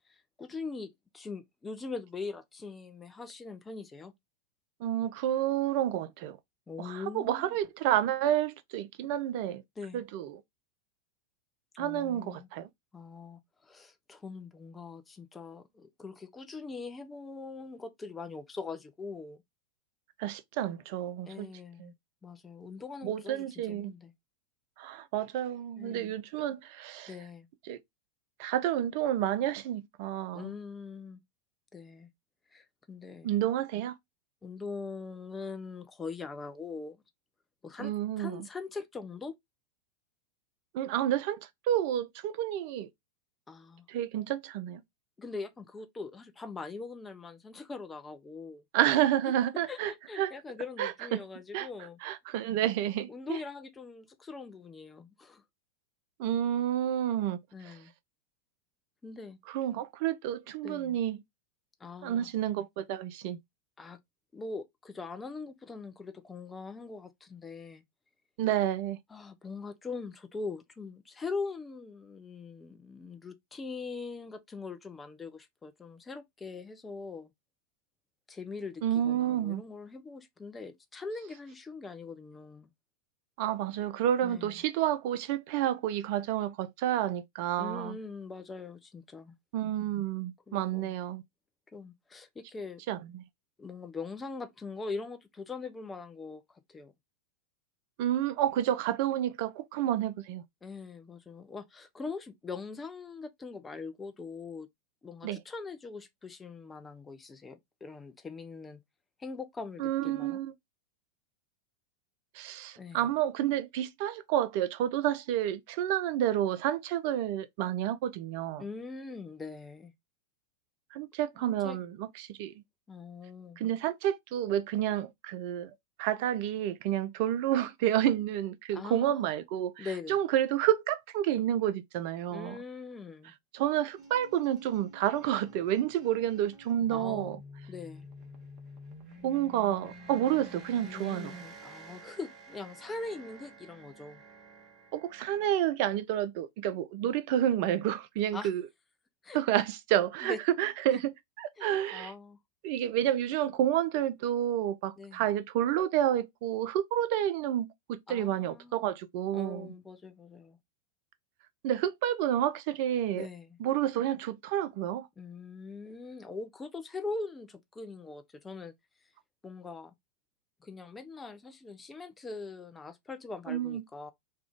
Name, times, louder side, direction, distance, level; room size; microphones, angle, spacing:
voice 1, 0.0-4.1 6.7-7.6 9.8-10.0 11.7-12.5 12.9-19.4 21.3-21.9 22.2-24.1 25.8-26.1 27.1-27.5 30.3-31.2 31.7-32.1 32.5-33.3 34.4-37.0 37.6-39.3 43.5-43.9 45.2-48.6 49.7-52.0 53.1-55.4 57.5-57.9 59.0-59.4 60.6-61.0 61.8-62.3 63.8-64.0 64.3-67.8 69.1-77.3 78.3-82.7 84.2-84.5 87.6-89.3 90.5-90.9 91.7-92.8 93.6-96.9 100.6-104.7 105.0-108.8 109.2-110.4 112.8-113.1 118.6-119.9 121.4-121.8 122.9-123.6 128.7-129.2 129.8-130.2 132.3-133.3 136.9-137.3 137.7-138.1 140.8-144.2 148.3-148.5 149.2-149.4 150.2-150.4 150.9-151.0 151.6-152.4 155.0-155.2 158.1-158.7 159.3-160.6 163.1-163.5 165.2-168.7 169.4-169.9 170.6-174.1, left 4 dB, 15° left, 0.4 m, -42 dB
voice 2, 4.8-6.4 6.8-9.6 9.9-10.4 11.8-12.7 20.2-21.5 21.8-21.9 23.0-23.9 24.8-27.1 27.6-27.8 28.4-30.5 33.2-34.0 37.8-38.5 40.7-42.9 43.9-44.8 48.7-50.3 50.8-51.2 51.5-51.7 52.0-53.4 56.2-57.8 59.5-61.2 62.0-63.4 68.4-69.0 78.8-79.6 83.4-88.0 89.5-91.2 92.9-93.2 98.0-100.4 105.2-105.4 109.8-110.5 112.3-118.6 120.9-122.5 123.6-125.7 126.0-132.6 133.5-137.4 139.2-141.4 144.9-148.6 149.3-152.1 152.6-159.7 161.6-163.3 163.6-165.1 173.5-173.8, right 11 dB, 45° right, 0.4 m, -30 dB
sound 1, 134.0-145.5, right 1 dB, 30° right, 0.9 m, -50 dB
2.6 x 2.3 x 3.3 m
figure-of-eight pair, 90°, 0 cm